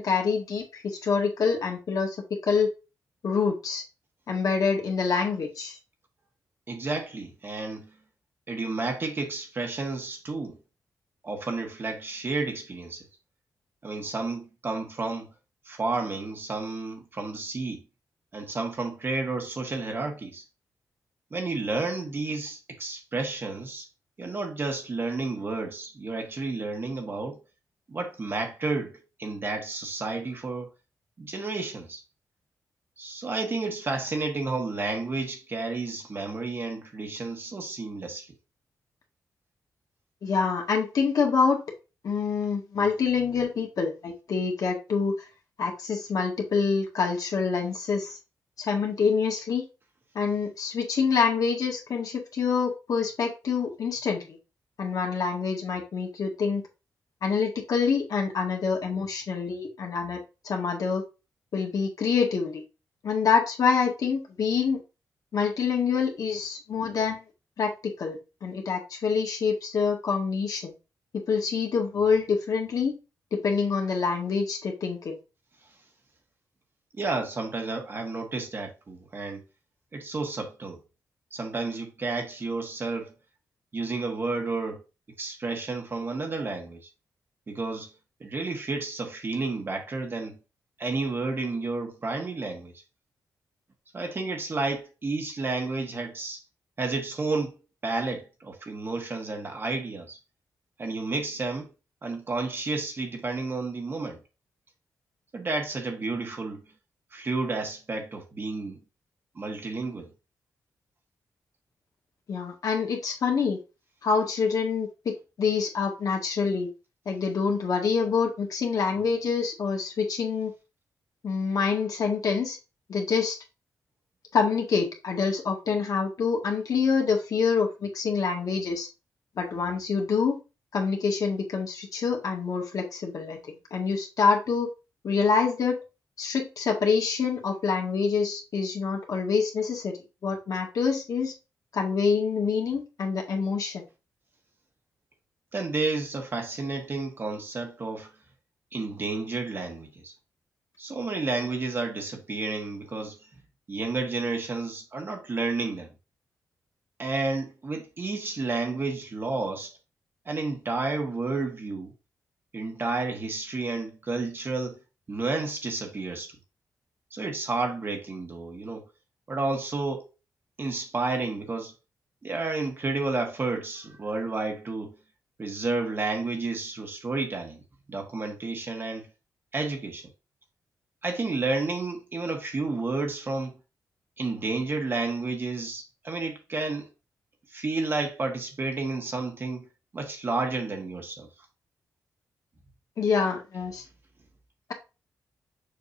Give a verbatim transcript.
carry deep historical and philosophical roots embedded in the language. Exactly, and idiomatic expressions too often reflect shared experiences. I mean, some come from farming, some from the sea, and some from trade or social hierarchies. When you learn these expressions, you're not just learning words, you're actually learning about what mattered in that society for generations. So I think it's fascinating how language carries memory and tradition so seamlessly. Yeah, and think about mm multilingual people, like they get to access multiple cultural lenses simultaneously, and switching languages can shift your perspective instantly. And one language might make you think analytically, and another emotionally, and another, some other will be creatively. And that's why I think being multilingual is more than practical, and it actually shapes the cognition. People see the world differently depending on the language they think in. Yeah, sometimes I've, I've noticed that too, and it's so subtle. Sometimes you catch yourself using a word or expression from another language because it really fits the feeling better than any word in your primary language. So I think it's like each language has has its own palette of emotions and ideas, and you mix them unconsciously depending on the moment. So that's such a beautiful, fluid aspect of being multilingual. Yeah, and it's funny how children pick these up naturally. Like they don't worry about mixing languages or switching mind sentence, they just communicate. Adults often have to unclear the fear of mixing languages, but once you do, communication becomes richer and more flexible, I think. And you start to realize that strict separation of languages is not always necessary. What matters is conveying the meaning and the emotion. Then there is a fascinating concept of endangered languages. So many languages are disappearing because younger generations are not learning them. And with each language lost, an entire worldview, entire history, and cultural nuance disappears too. So it's heartbreaking though, you know, but also inspiring because there are incredible efforts worldwide to preserve languages through storytelling, documentation, and education. I think learning even a few words from endangered languages, I mean, it can feel like participating in something much larger than yourself. Yeah, yes.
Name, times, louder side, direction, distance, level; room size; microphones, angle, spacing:
voice 1, 0.0-2.7 3.2-3.8 4.3-5.8 40.2-41.6 42.0-45.3 45.6-48.2 48.6-49.7 50.2-54.4 54.8-56.6 57.2-60.2 60.4-61.0 61.5-62.6 63.0-64.8 65.3-67.2 67.6-70.7 71.1-72.9 73.3-75.2 112.3-113.6 114.0-116.7 117.1-120.5 121.2-122.6 122.9-123.4 124.3-128.9 129.4-130.4 130.7-134.7 135.0-135.8 136.2-141.3 141.7-143.9 193.0-193.8, left 5 dB, 65° left, 1.9 m, -26 dB
voice 2, 6.7-7.9 8.5-10.6 11.2-13.0 13.8-15.3 15.6-17.8 18.3-20.4 21.3-23.9 24.2-27.4 27.9-30.7 31.2-32.0 33.0-38.3 76.9-79.4 79.9-80.8 81.3-83.1 83.7-84.8 85.2-86.8 87.5-87.9 88.2-90.4 90.8-92.7 93.9-96.4 96.8-97.6 97.8-100.2 100.8-101.7 102.0-104.2 105.3-106.6 107.1-108.8 109.3-110.1 145.5-148.1 148.7-150.1 150.8-153.2 153.7-155.9 157.0-159.7 160.2-161.9 162.5-164.8 165.1-166.4 167.1-168.9 169.3-170.1 170.6-171.7 172.2-175.0 175.4-177.6 177.9-179.1 179.5-180.1 181.0-183.5 184.2-186.9 187.5-189.7 189.9-191.3, right 3 dB, 35° right, 1.5 m, -31 dB
6.9 x 5.1 x 2.7 m
wide cardioid pair, 115°, 6 cm